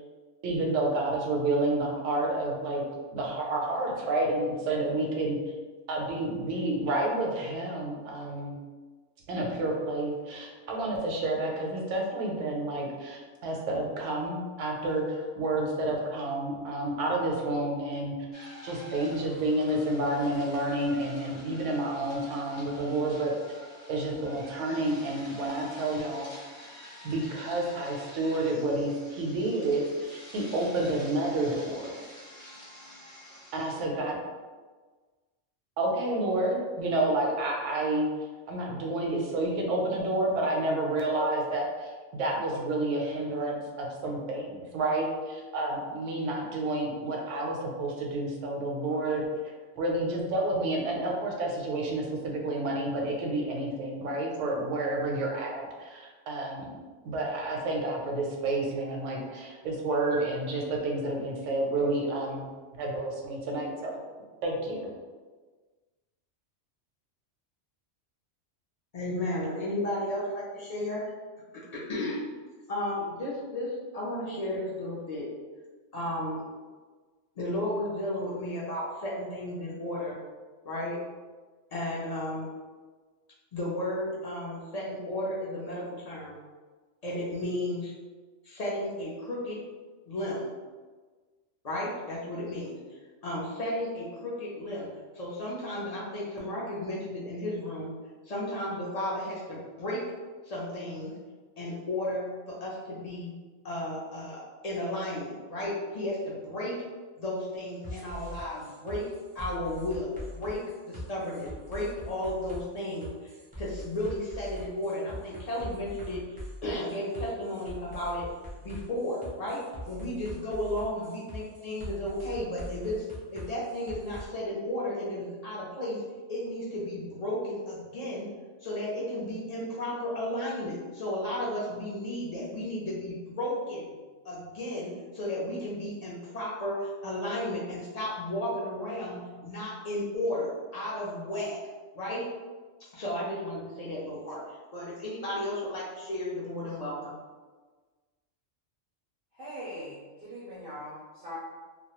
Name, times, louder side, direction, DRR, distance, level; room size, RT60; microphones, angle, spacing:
voice 1, 0.4-2.8 3.1-5.4 5.9-8.6 9.3-23.3 23.9-26.3 27.0-32.0 33.5-34.2 35.8-38.1 38.5-49.3 49.8-56.8 57.0-62.5 62.7-64.0 64.4-64.9, right 2 dB, 85° right, 0 dB, 0.9 m, -30 dB
sound 1, 18.3-33.8, left 1 dB, 45° left, 0.8 m, -48 dB
voice 2, 68.9-71.1 71.5-72.3 72.7-75.3 75.9-76.4 77.4-80.2 80.6-81.0 81.7-82.5 83.5-86.4 87.0-87.9 88.4-89.6 90.1-90.5 91.6-92.8 93.2-94.9 95.1-97.9 98.3-100.0 100.4-101.2 101.6-103.3 103.6-106.8 107.2-109.0 109.3-113.1 113.6-116.2 116.6-118.3 118.6-123.0 123.3-126.0 126.3-128.3 128.6-133.9 134.2-141.6 141.9-142.3 142.9-147.1, left 1 dB, 65° left, -6 dB, 0.4 m, -33 dB
sound 2, 107.8-124.3, equal, 10° right, 0.4 m, -43 dB
voice 3, 149.4-151.4, equal, 60° right, -6 dB, 0.6 m, -41 dB
2.2 x 2.0 x 2.9 m, 1.4 s
omnidirectional pair, 1.2 m